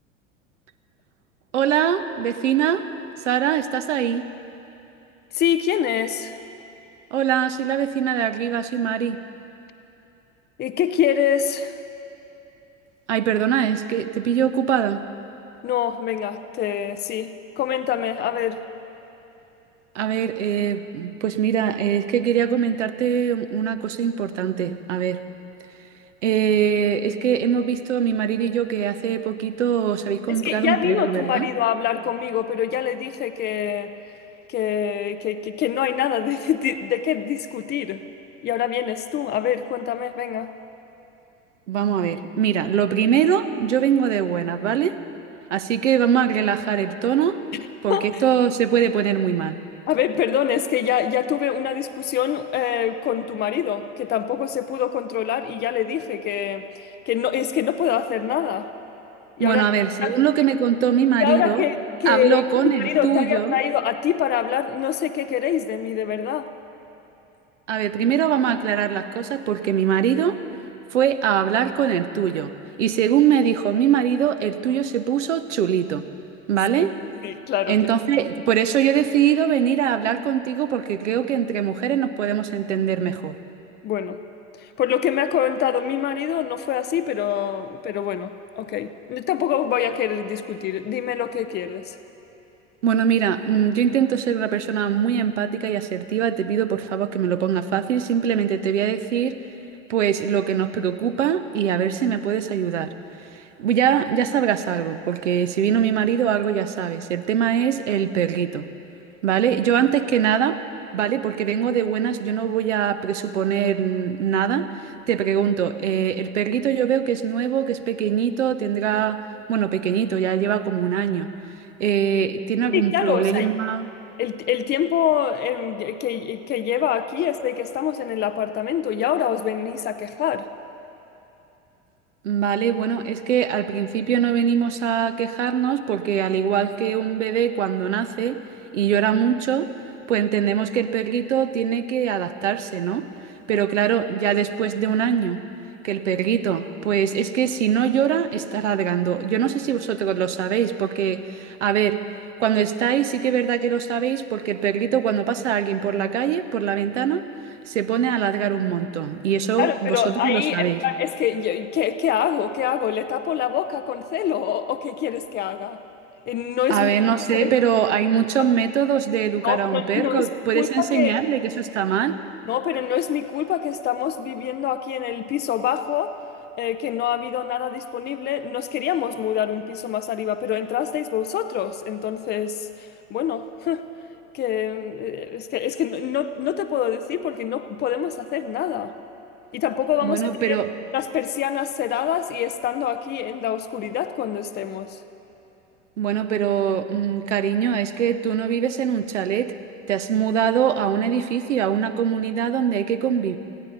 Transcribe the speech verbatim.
Hola, vecina. Sara, ¿estás ahí? Sí, ¿quién es? Hola, soy la vecina de arriba, soy Mari. ¿Y qué quieres? Ay, perdona, es que te pillo ocupada. No, venga, te... sí, coméntame, a ver. A ver, eh, pues mira, eh, es que quería comentarte una cosa importante. A ver, eh, es que hemos visto mi marido y yo que hace poquito os habéis Es que comprado ya un vino perro, tu ¿verdad? marido a hablar conmigo, pero ya le dije que, que, que, que- que no hay nada de, de- de qué discutir. Y ahora vienes tú, a ver, cuéntame, venga. Vamos a ver. Mira, lo primero, yo vengo de buenas, ¿vale? Así que vamos a relajar el tono porque esto se puede poner muy mal. A ver, perdón, es que ya, ya tuve una discusión eh, con tu marido, que tampoco se pudo controlar y ya le dije que, que no, es que no puedo hacer nada. Y ahora... Bueno, a ver, según lo que me contó mi Y ahora marido, que, habló que con tu el marido te haya tuyo. traído a ti para hablar, no sé qué queréis de mí, de verdad. A ver, primero vamos a aclarar las cosas porque mi marido fue a hablar con el tuyo. Y según me dijo mi marido, el tuyo se puso chulito, ¿vale? Sí, claro que sí. Entonces, por eso yo he decidido venir a hablar contigo porque creo que entre mujeres nos podemos entender mejor. Bueno, por lo que me ha contado mi marido, no fue así, pero, pero bueno, ok. Yo tampoco voy a querer discutir. Dime lo que quieres. Bueno, mira, mm, yo intento ser una persona muy empática y asertiva. Te pido por favor que me lo pongas fácil. Simplemente te voy a decir, pues, lo que nos preocupa y a ver si me puedes ayudar. Ya, ya sabrás algo, porque si vino mi marido, algo ya sabes. El tema es el perrito, ¿vale? Yo antes que nada, ¿vale? Porque vengo de buenas, yo no voy a presuponer nada. Te pregunto, eh, el perrito yo veo que es nuevo, que es pequeñito, tendrá, bueno, pequeñito, ya lleva como un año. Eh, ¿tiene Sí, algún claro, o sea, problema? el, el tiempo em, que, que lleva aquí es de que estamos en el apartamento y ahora os venís a quejar. Vale, bueno, es que al principio no venimos a quejarnos porque al igual que un bebé cuando nace y llora mucho, pues entendemos que el perrito tiene que adaptarse, ¿no? Pero claro, ya después de un año que el perrito, pues es que si no llora, está ladrando. Yo no sé si vosotros lo sabéis, porque, a ver, cuando estáis sí que es verdad que lo sabéis, porque el perrito cuando pasa a alguien por la calle, por la ventana, se pone a ladrar un montón. Y Claro, eso pero vosotros lo ahí en sabéis. plan, es que, yo- ¿qué, qué hago? ¿Qué hago? ¿Le tapo la boca con celo o, o qué quieres que haga? Eh, No es A mi... ver, no sé, pero hay muchos métodos de educar a No, un no, no es perro. mi Puedes culpa enseñarle que que... eso está mal. No, pero no es mi culpa que estamos viviendo aquí en el piso bajo, eh, que no ha habido nada disponible. Nos queríamos mudar un piso más arriba, pero entrasteis vosotros. Entonces, bueno, que, eh, es que, es que no, no no te puedo decir porque no podemos hacer nada. Y tampoco vamos a Bueno, tener pero las persianas cerradas y estando aquí en la oscuridad cuando estemos. Bueno, pero mm, cariño, es que tú no vives en un chalet, te has mudado a un edificio, a una comunidad donde hay que convivir.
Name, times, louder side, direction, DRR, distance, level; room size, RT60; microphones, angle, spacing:
voice 1, 1.5-2.9 3.2-4.3 7.1-9.2 13.1-15.1 19.9-25.2 26.2-31.5 41.7-45.0 45.5-47.4 47.8-49.6 59.4-61.7 62.1-63.6 67.7-70.4 70.9-72.5 72.8-76.0 76.5-76.9 77.7-83.4 92.8-99.4 99.9-102.9 103.3-108.6 109.2-110.6 110.9-114.7 115.1-119.2 119.5-121.3 121.8-123.9 132.2-138.4 138.7-139.7 140.1-143.1 143.5-145.4 145.8-152.0 152.4-157.2 157.7-160.8 166.7-172.2 190.0-190.7 196.0-199.5 199.9-203.4, right 9 dB, 70° right, 11 dB, 0.8 m, -22 dB
voice 2, 5.3-6.3 10.6-11.8 15.6-18.6 30.3-33.9 34.5-38.0 38.4-40.5 47.5-47.6 47.9-48.2 49.9-58.7 59.4-59.7 60.0-60.2 61.2-66.5 77.2-77.8 83.8-84.2 84.6-92.0 122.7-123.5 124.2-130.5 143.5-143.7 159.6-165.8 166.3-166.9 167.3-167.5 168.4-168.5 169.4-170.3 170.5-171.1 172.5-176.2 176.6-182.7 183.1-183.9 184.3-189.0 189.5-190.6 190.9-195.0, left 10 dB, 25° left, 11 dB, 0.6 m, -25 dB
20.0 x 16.0 x 4.0 m, 2.9 s
figure-of-eight pair, 75°, 38 cm